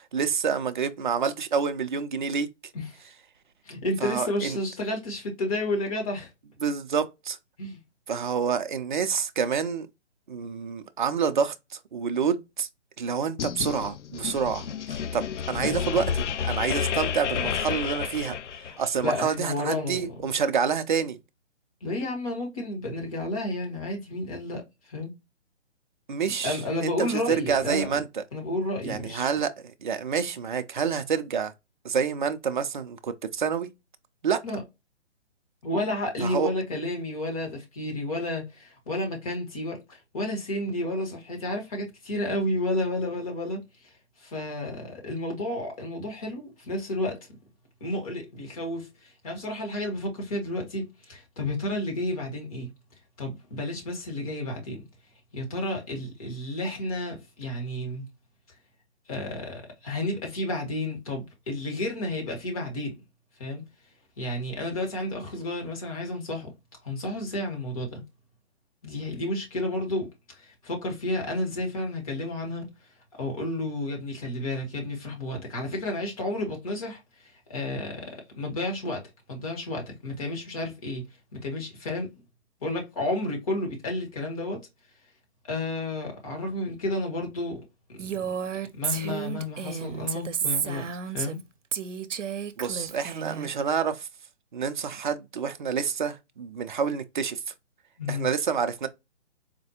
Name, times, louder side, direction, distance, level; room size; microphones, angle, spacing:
voice 1, 0.1-2.5 4.0-4.6 6.6-7.4 8.1-9.9 10.3-11.5 11.9-12.7 13.0-18.4 18.8-21.2 26.1-28.1 28.8-29.5 29.8-31.5 31.8-33.7 34.2-34.4 36.2-36.5 92.6-94.1 94.5-97.4 98.1-98.9, right 6 dB, 45° right, 0.4 m, -28 dB
voice 2, 3.6-6.3 7.6-7.8 15.5-15.8 19.0-20.3 21.8-25.1 26.4-28.0 28.3-29.3 34.4-34.6 35.6-47.2 47.8-52.7 53.2-54.9 55.3-58.0 59.1-63.0 63.4-63.6 64.2-66.5 66.8-68.0 68.8-72.9 73.2-81.0 81.4-82.1 82.6-84.7 85.5-87.6 87.9-88.1 88.5-91.4 98.0-98.3, left 1 dB, 30° left, 1.2 m, -31 dB
sound 1, 13.4-19.0, left 7 dB, 75° left, 0.5 m, -30 dB
Female speech woman speaking, 88.0-91.4 91.7-93.5, right 7 dB, 85° right, 0.6 m, -32 dB
4.2 x 2.2 x 2.8 m
hypercardioid pair, 155°, 36 cm